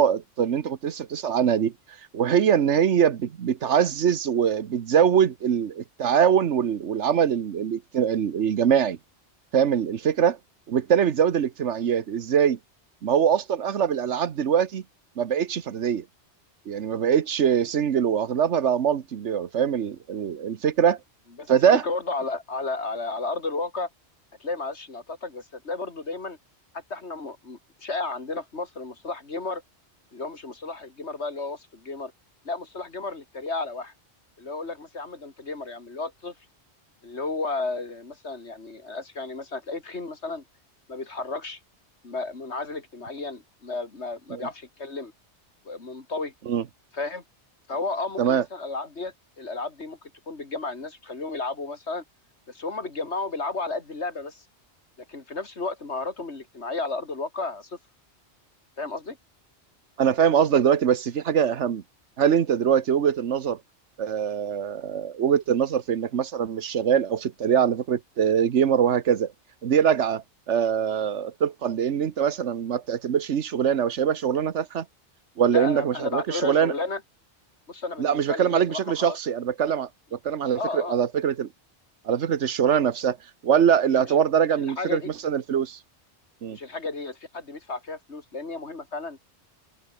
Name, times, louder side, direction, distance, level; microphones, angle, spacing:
voice 1, 0.0-1.7 2.1-9.0 9.5-10.4 10.7-12.6 13.0-14.8 15.2-16.0 16.7-21.0 21.5-21.8 44.3-44.5 46.5-46.6 48.2-48.4 60.0-61.8 62.2-63.6 64.0-69.3 69.6-74.8 75.4-76.7 78.0-81.5 82.0-83.2 83.4-85.8 86.4-86.6, right 8 dB, 85° right, 1.3 m, -23 dB
voice 2, 21.4-23.9 24.4-26.4 26.7-29.6 30.1-32.1 32.4-33.9 34.4-36.3 37.0-40.4 40.9-41.6 42.0-45.1 45.6-46.3 46.9-47.2 47.7-50.0 50.3-52.0 52.5-54.4 55.1-57.8 58.8-59.2 75.5-77.0 77.7-79.2 80.6-81.0 83.9-84.1 84.6-85.1 86.5-89.2, left 3 dB, 70° left, 3.2 m, -33 dB
omnidirectional pair, 1.2 m